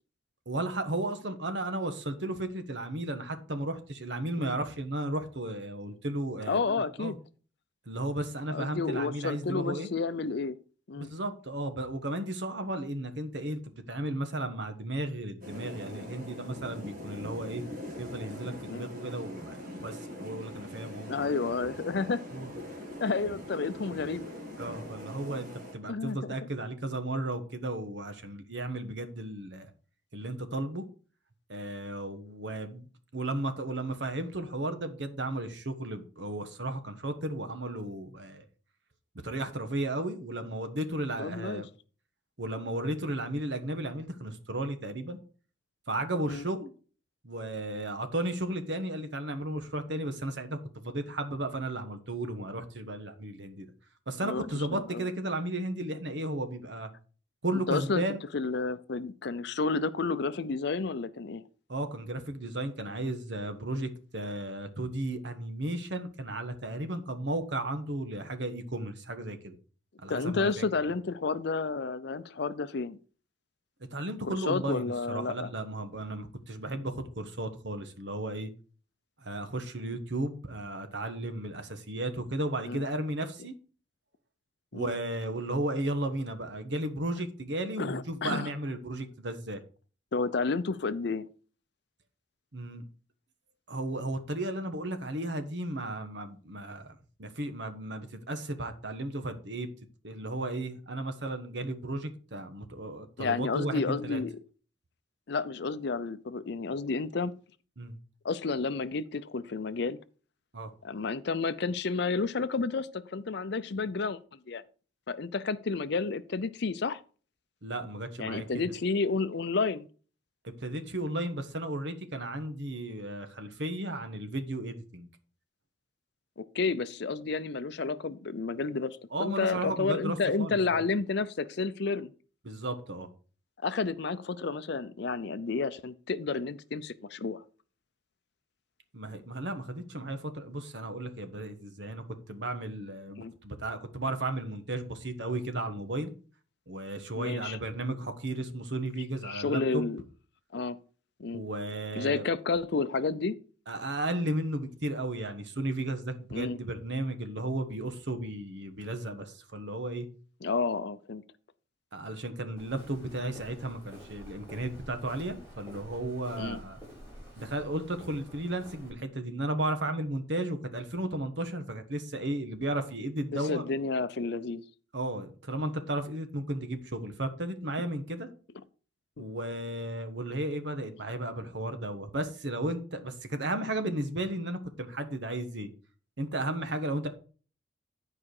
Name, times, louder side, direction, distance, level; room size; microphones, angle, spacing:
voice 1, 0.5-7.1 7.9-9.9 11.0-17.6 18.0-21.3 22.3-22.5 24.6-29.7 30.1-30.8 31.5-32.8 33.1-38.4 39.2-41.7 42.4-45.2 45.9-46.7 47.2-53.7 54.1-56.9 57.4-58.2 61.7-69.6 70.0-70.6 73.9-78.5 79.2-83.5 84.7-89.6 92.5-92.8 93.7-99.7 100.0-104.2 107.8-108.0 110.5-110.7 117.6-118.6 120.4-125.1 129.1-130.8 132.4-133.1 138.9-142.0 142.3-146.1 146.7-149.9 151.3-152.2 153.7-160.1 161.9-166.8 167.4-173.6 174.9-178.3 179.2-185.7 186.2-187.1, right 1 dB, 65° right, 1.3 m, -34 dB
voice 2, 6.5-7.2 8.5-10.6 10.9-11.1 18.6-18.9 21.1-22.2 23.0-24.3 25.9-26.3 41.2-41.6 46.3-46.4 54.2-54.5 54.7-55.0 57.5-58.0 58.3-61.4 70.1-73.0 74.2-75.5 82.7-82.8 84.7-84.9 87.8-88.5 90.1-91.3 103.2-104.4 105.3-107.3 108.2-110.0 110.8-114.2 114.5-114.6 115.1-117.0 118.2-119.9 126.5-132.1 133.6-137.4 143.2-143.3 147.1-147.6 149.2-150.0 150.5-150.8 151.2-151.4 151.9-153.4 156.3-156.6 160.4-161.2 166.4-166.6 173.5-174.6 179.2-179.3, left 4 dB, 60° left, 0.5 m, -31 dB
sound 1, 15.4-25.8, left 1 dB, 50° right, 2.3 m, -42 dB
Walk footsteps, 162.6-168.9, equal, 15° right, 4.7 m, -49 dB
11.0 x 4.9 x 4.8 m
head